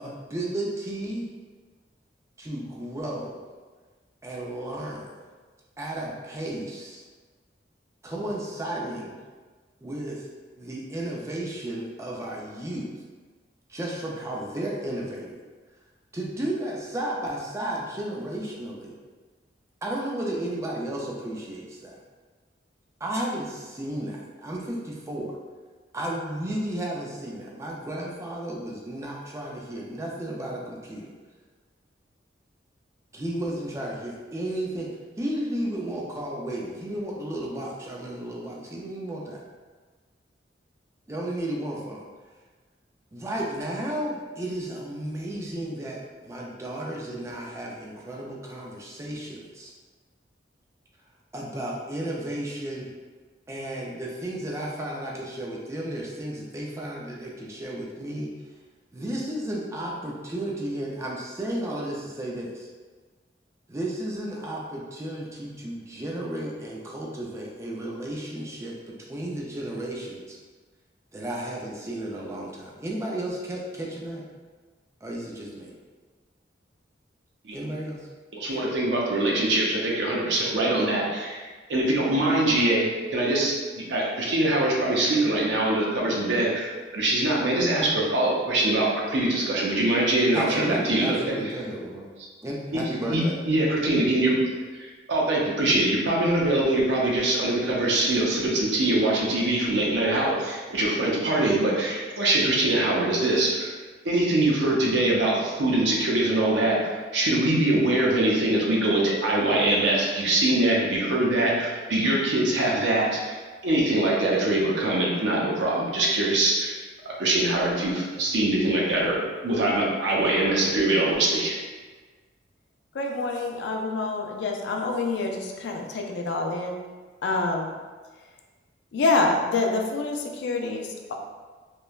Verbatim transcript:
ability to grow and learn at a pace coinciding with the innovation of our youth, just from how they're innovating. To do that side by side generationally, I don't know whether anybody else appreciates that. I haven't seen that. I'm fifty-four. I really haven't seen that. My grandfather was not trying to hear nothing about a computer. He wasn't trying to hear anything. He didn't even want call waiting. He didn't want the little box. I remember the little box. He didn't even want that. You only needed one phone. Right now, it is amazing that my daughters and I have incredible conversations about innovation and the things that I find I can share with them. There's things that they find that they can share with me. This is an opportunity, and I'm saying all of this to say this. This is an opportunity to generate and cultivate a relationship between the generations that I haven't seen in a long time. Anybody else catch, catching that? Or is it just me? Anybody else? That's one thing about the relationships. I think you're one hundred percent right on that. And if you don't mind, G A, can I just, uh, Christina Howard's probably sleeping right now under the covers in bed. But if she's not, may I just ask her a follow-up question about our previous discussion? Would you mind, G A? And I'll turn it back to you. Yeah, yeah, Christina, can you? Oh, thank you, appreciate it. You're probably unavailable. You're probably just under the covers, you know, sipping some tea or watching T V from late night out with your friends partying. But the question, Christina Howard, is this: anything you've heard today about food insecurities and all that, should we be aware of anything as we go into I Y M S? Have you seen that? Have you heard that? Do your kids have that? Anything like that, if you're able to comment, not no problem. Just curious, uh, Christina Howard, if you've seen anything like that, or without I Y M S, if you're able to speak. Great morning, uh, Ramon. Yes, I'm over here just kind of taking it all in. Um, yeah, the, the food insecurities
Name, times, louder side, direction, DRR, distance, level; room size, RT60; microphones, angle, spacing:
voice 1, 0.0-1.3 2.4-3.4 4.2-5.1 5.8-7.0 8.0-9.2 9.8-10.3 10.6-12.9 13.7-15.3 16.1-19.0 19.8-22.0 23.0-25.4 25.9-31.1 33.1-34.9 35.2-39.4 41.1-42.1 43.1-49.7 51.3-52.9 53.5-58.3 58.9-62.7 63.7-70.4 71.1-74.2 75.0-75.7 77.5-78.1 90.3-92.1 92.4-93.3, right 1 dB, 15° right, -3 dB, 0.3 m, -33 dB
voice 2, 78.3-81.4 81.7-86.7 86.9-91.4 93.1-94.4 94.8-103.7 104.0-116.7 117.1-121.6, right 1 dB, 75° right, -3 dB, 0.6 m, -23 dB
voice 3, 122.9-126.8 127.2-127.7 128.9-131.1, left 3 dB, 70° left, 2 dB, 0.3 m, -26 dB
3.0 x 2.1 x 2.3 m, 1.4 s
head